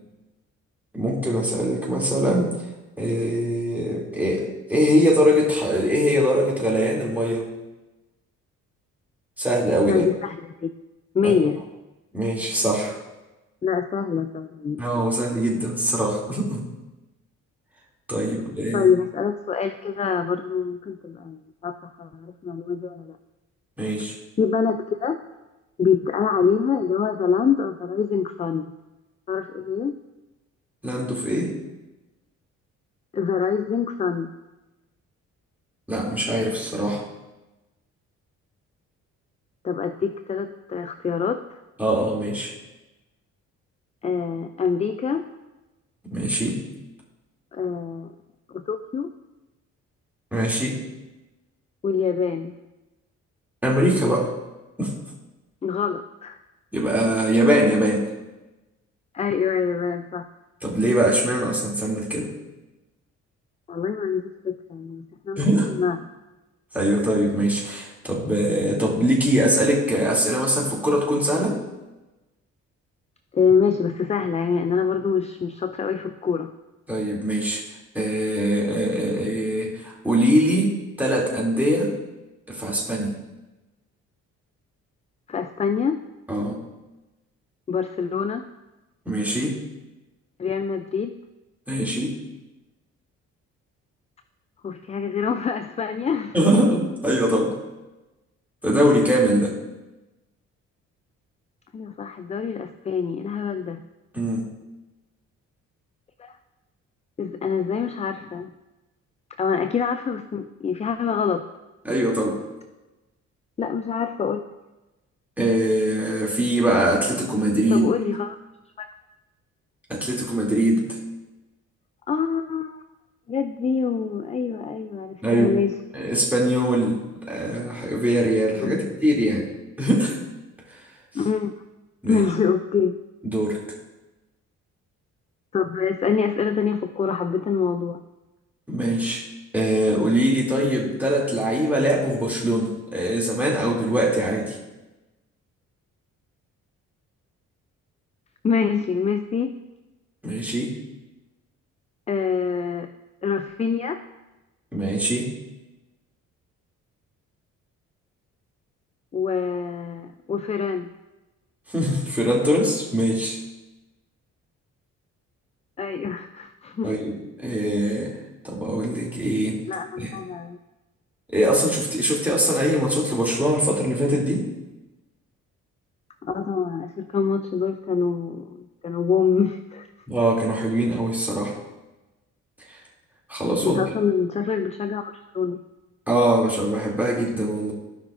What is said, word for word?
ممكن أسألك مثلا، إيه إيه إيه هي درجة ح- إيه هي درجة غليان المية؟ سهل أوي طيب ده. سهلة دي. مية. ماشي صح. لا سهلة سهلة. هو سهل جدا الصراحة. طيب طيب إيه. أسألك سؤال كده برضو ممكن تبقى مش عارفة عارف المعلومة دي ولا لأ. ماشي. في بلد كده بيتقال عليها اللي هو the land of the rising sun. تعرف ايه هي؟ لاندو في إيه؟ the rising sun. لا مش عارف الصراحة. طب أديك ثلاث اختيارات. اه اه ماشي. آه، أمريكا، ماشي. آه، وطوكيو، ماشي. واليابان. أمريكا بقى. غلط. يبقى يابان يابان. أيوة اليابان صح. طب ليه بقى اشمعنى أصلا سمت كده؟ والله ما عنديش فكرة يعني، بس احنا ممكن نعرف. أيوه طيب ماشي. طب طب ليكي أسألك أسئلة مثلا في الكورة تكون سهلة؟ آه، ماشي بس سهلة يعني، لأن أنا برضو مش مش شاطرة أوي في الكورة. طيب ماشي. آه، آه، آه، قولي لي ثلاث أندية في أسبانيا. في أسبانيا. اه. برشلونة. ماشي. ريال مدريد. ماشي. هو في حاجة غيرهم في أسبانيا؟ ايوه طبعا. ده دوري كامل ده. أيوة صح، الدوري الأسباني، إيه الهبل ده؟ مم. إز- أنا إزاي مش عارفة؟ أو أنا أكيد عارفة بس م- يعني في حاجة غلط. ايوه طبعا. لا مش عارفة أقول. آه، في بقى اتلتيكو طب مدريد. قولي خلاص. اتلتيكو مدريد. آه، جت دي و... أيوة أيوة عرفتها ايوه. ماشي. اسبانيول. آه، فيا ريال حاجات كتير يعني. مم. ماشي ماشي أوكي. دورك. طب اسألني أسئلة تانية في الكورة، حبيت الموضوع. ماشي. آه قولي لي طيب ثلاث لعيبة لعبوا في برشلونة آه زمان أو دلوقتي عادي. ماشي ميسي. ماشي. آه... رافينيا. ماشي. و... وفيران. فيران توريس ماشي. أيوة. طيب آه طب أقول لك إيه. لا أنا سهلة أوي. إيه أصلا شفتي شفتي أصلا أي ماتشات لبرشلونة الفترة اللي فاتت دي؟ اه طبعا آخر كام ماتش دول كانوا كانوا بوم. اه كانوا حلوين أوي الصراحة. خلاص انت والله. اصلا شكلك بتشجع برشلونة. اه مش بحبها جدا والله.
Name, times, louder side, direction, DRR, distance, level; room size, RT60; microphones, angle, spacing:
voice 1, 0.9-2.5 3.0-7.5 9.4-10.0 11.2-11.3 12.1-13.0 14.8-16.6 18.1-18.9 23.8-24.1 30.8-31.6 35.9-37.0 41.8-42.5 46.0-46.6 50.3-50.8 53.6-54.3 54.8-54.9 56.7-58.1 60.6-62.3 65.4-65.8 66.7-71.6 76.9-77.6 77.9-81.9 82.5-83.2 86.3-86.6 89.1-89.6 91.7-92.2 96.3-97.6 98.6-99.6 104.1-104.5 111.8-112.4 115.4-117.9 119.9-121.0 125.2-125.6 125.9-129.5 129.8-130.2 132.0-132.2 133.3-133.6 138.7-139.2 139.5-144.6 150.2-150.8 154.7-155.3 161.7-163.4 166.8-168.1 168.4-169.6 170.0-170.1 171.3-174.5 180.1-181.5 183.3-183.8 186.1-187.7, equal, 5° right, -4 dB, 2.6 m, -22 dB
voice 2, 9.9-10.7 11.1-11.6 13.6-14.8 18.7-23.2 24.4-25.2 25.8-28.8 29.3-30.0 33.1-34.3 39.6-41.4 44.0-45.2 47.5-48.1 48.5-49.1 51.8-52.5 55.6-56.4 59.1-60.3 63.7-65.4 65.7-66.0 73.3-76.5 85.3-86.1 87.7-88.5 90.4-91.1 94.6-96.3 101.7-103.8 106.2-106.4 107.2-108.5 109.4-111.5 113.6-114.4 117.7-118.4 118.8-118.9 122.1-122.8 123.3-125.7 128.6-128.9 131.1-131.5 132.1-133.0 135.5-138.0 148.4-149.5 152.1-152.9 153.2-154.0 159.1-160.9 165.8-166.9 169.7-170.6 176.2-179.9 183.6-185.6, left 6 dB, 20° left, 9 dB, 0.4 m, -25 dB
15.0 x 5.7 x 2.5 m, 1.1 s
cardioid pair, 90°, 30 cm